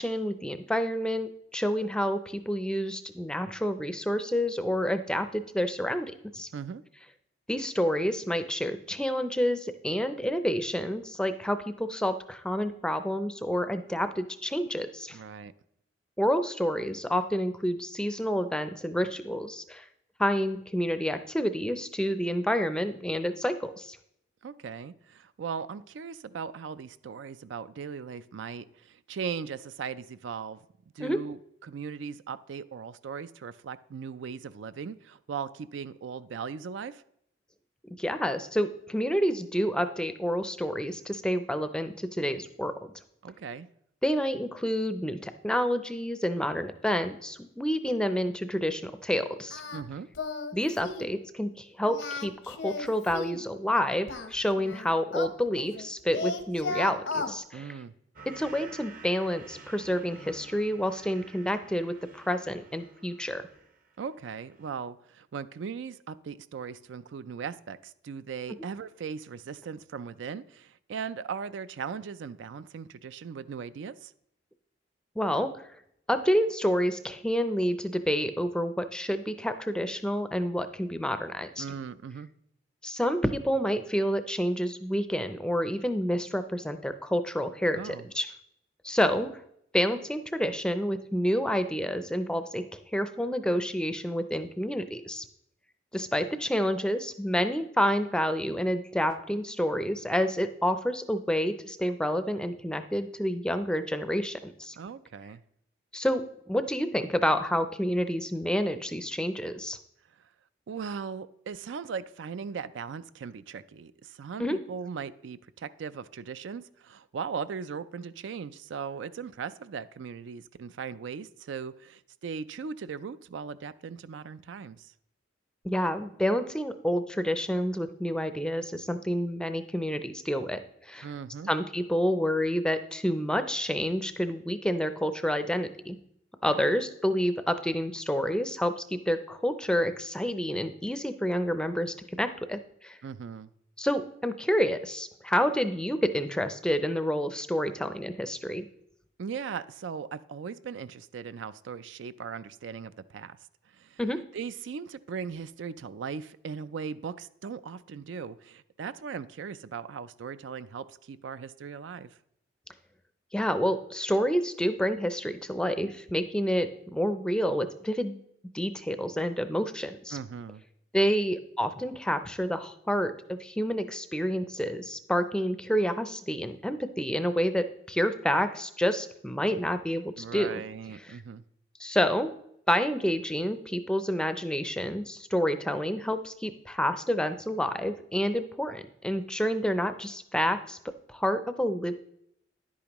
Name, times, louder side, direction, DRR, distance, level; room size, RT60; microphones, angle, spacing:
voice 1, 0.0-6.5 7.5-15.2 16.2-19.9 20.2-24.0 31.0-31.2 38.0-42.7 44.0-49.6 50.5-57.8 58.4-63.4 75.2-75.5 76.1-81.6 82.8-88.3 88.8-89.4 89.7-95.2 95.9-104.8 105.9-106.2 106.5-109.8 114.4-114.6 125.6-131.1 131.5-136.0 136.4-143.0 143.8-148.7 154.0-154.2 163.3-168.2 168.5-170.2 170.9-180.6 181.1-181.2 181.8-182.3 182.7-190.8 191.1-191.9, equal, 5° left, 10 dB, 0.4 m, -29 dB
voice 2, 15.1-15.5 24.4-30.6 31.0-37.0 43.2-43.7 49.7-50.1 57.5-57.9 64.0-74.1 81.6-82.3 87.7-88.1 104.8-105.4 110.7-124.9 131.0-131.5 136.5-136.7 143.0-143.5 149.2-153.4 153.7-154.0 154.3-162.2 170.1-170.6 180.2-181.4, right 6 dB, 80° right, 15 dB, 0.4 m, -38 dB
Singing, 49.5-49.8 50.1-50.5 50.8-51.1 51.9-53.4 54.1-55.9 56.1-57.3, left 3 dB, 80° left, 0.8 m, -34 dB
sound 1, 58.2-63.9 64.3-64.7, right 4 dB, 45° right, 0.8 m, -50 dB
10.5 x 8.5 x 3.0 m, 0.73 s
head